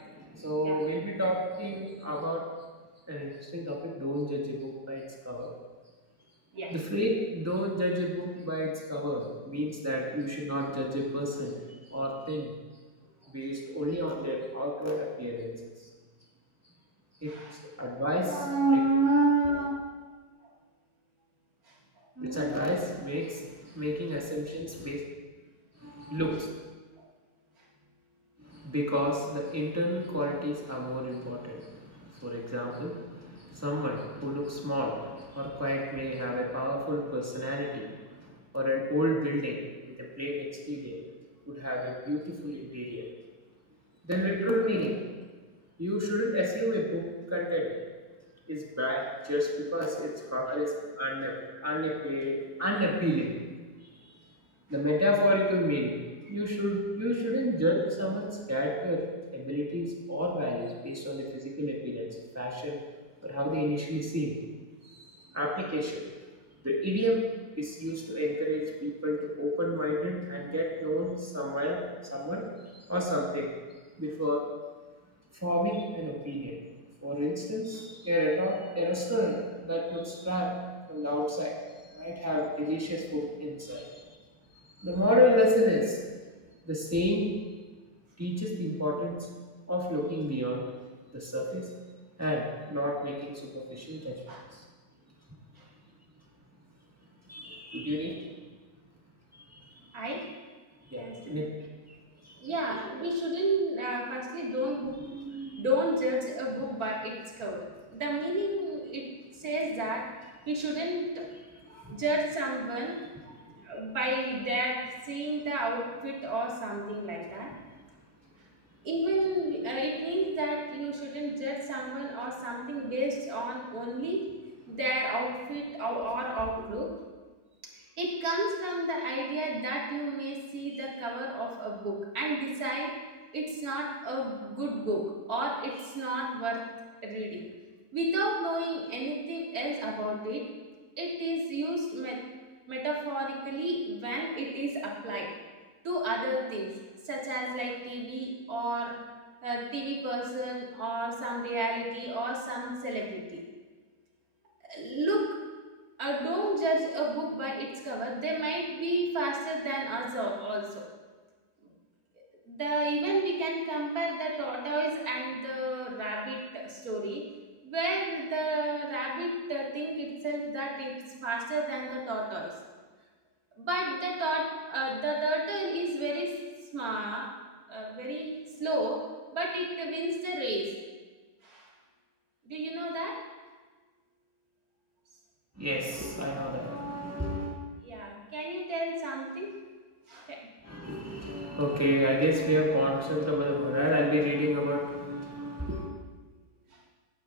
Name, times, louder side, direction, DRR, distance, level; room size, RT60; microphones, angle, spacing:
voice 1, 0.0-2.4 3.1-5.5 6.7-11.6 11.9-12.5 13.3-15.5 17.2-17.3 17.8-19.8 22.2-25.0 25.8-26.5 28.4-37.9 38.2-38.3 38.5-39.6 39.8-41.0 41.5-43.1 44.0-45.0 45.8-47.7 48.5-51.3 51.6-53.4 54.7-56.0 56.3-59.0 59.3-62.8 63.2-64.4 65.3-66.0 66.6-67.2 67.6-71.8 72.1-72.4 72.7-73.5 74.0-74.5 75.4-76.5 77.0-80.5 80.9-81.5 81.9-84.0 84.8-86.0 86.6-87.2 88.2-89.3 89.7-90.6 91.1-91.6 92.2-94.2 94.5-94.6 97.3-98.2 100.9-101.4 102.2-102.8 104.9-105.6 111.7-112.0 113.4-113.5 185.6-187.6 190.6-195.9, equal, 10° right, -3 dB, 1.3 m, -30 dB
voice 2, 17.3-17.6 19.5-19.7 23.7-23.9 54.0-54.2 64.8-65.3 74.0-74.1 83.7-83.8 94.3-94.4 99.9-100.2 101.0-101.1 102.4-104.9 105.6-107.6 107.9-109.0 109.4-111.2 111.9-113.0 113.6-117.5 118.8-124.2 124.7-126.9 127.8-132.9 133.3-135.0 135.3-136.6 137.0-137.4 137.9-140.4 141.0-142.2 142.7-145.3 145.8-146.7 147.0-149.0 149.4-153.4 154.7-155.3 156.0-160.8 161.6-161.7 162.5-167.2 167.6-172.5 173.6-176.4 176.7-177.3 177.7-179.0 179.3-180.7 181.4-181.7 182.5-183.2 187.8-189.5 190.1-190.4, right 1 dB, 65° right, -2 dB, 2.2 m, -32 dB
15.0 x 9.0 x 2.3 m, 1.3 s
omnidirectional pair, 1.7 m